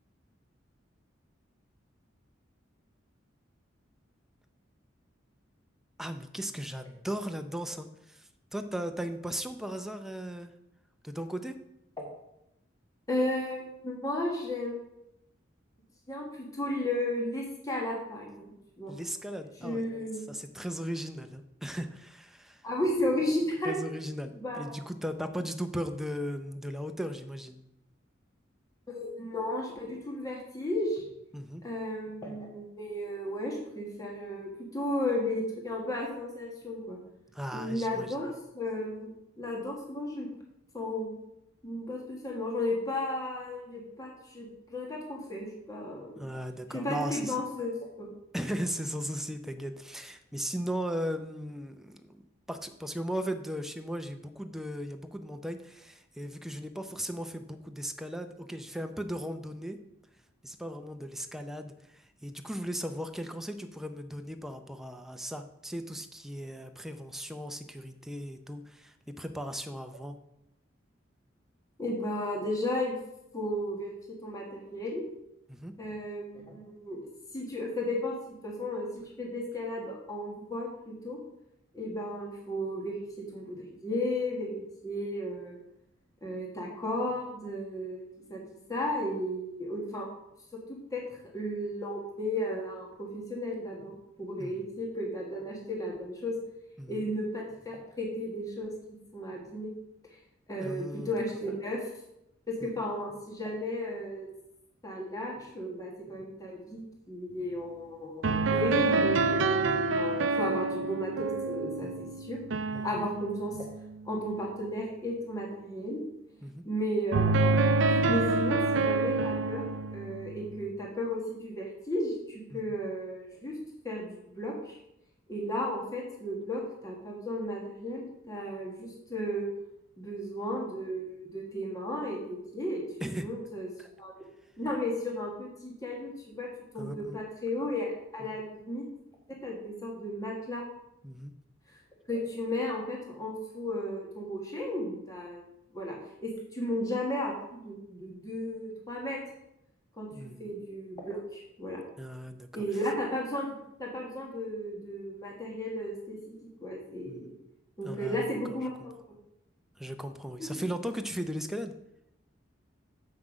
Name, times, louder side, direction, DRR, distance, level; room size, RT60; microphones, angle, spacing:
voice 1, 6.0-10.5 11.0-11.6 18.9-19.8 20.3-22.6 23.6-27.6 31.3-31.6 37.3-38.3 46.2-47.4 48.3-52.2 52.5-59.8 60.4-70.2 75.5-75.8 94.4-94.6 96.8-97.0 100.6-101.1 102.6-102.7 111.8-112.0 112.7-112.9 116.4-116.6 122.5-122.6 133.0-133.3 133.8-133.9 136.8-137.2 141.0-141.3 150.1-150.5 152.0-152.5 157.1-157.3 157.8-158.9 159.8-161.7, equal, ahead, 6 dB, 0.5 m, -37 dB
voice 2, 13.1-14.8 16.1-18.9 19.6-20.2 22.6-23.8 24.4-24.7 28.9-31.0 31.6-37.0 37.5-38.3 38.5-40.3 40.7-41.2 41.6-46.3 46.7-48.1 71.8-72.9 73.3-74.0 74.2-75.0 75.8-77.0 77.3-81.2 81.7-85.5 86.2-88.0 88.3-88.4 88.7-90.1 90.9-91.0 91.3-96.3 96.9-98.7 99.1-99.7 100.5-101.8 102.5-104.3 104.8-112.4 112.8-113.7 114.0-116.0 116.6-123.6 123.8-124.8 125.3-129.5 130.0-133.7 134.0-134.1 134.6-136.5 136.7-138.9 139.3-140.6 142.1-145.4 145.7-149.2 150.0-150.1 150.4-151.8 152.5-156.3 156.6-157.3 157.8-158.9, left 1 dB, 20° left, -2 dB, 1.5 m, -34 dB
sound 1, 108.2-114.1 117.1-120.7, right 3 dB, 65° right, 0.5 m, -28 dB
7.6 x 5.9 x 4.9 m, 0.83 s
head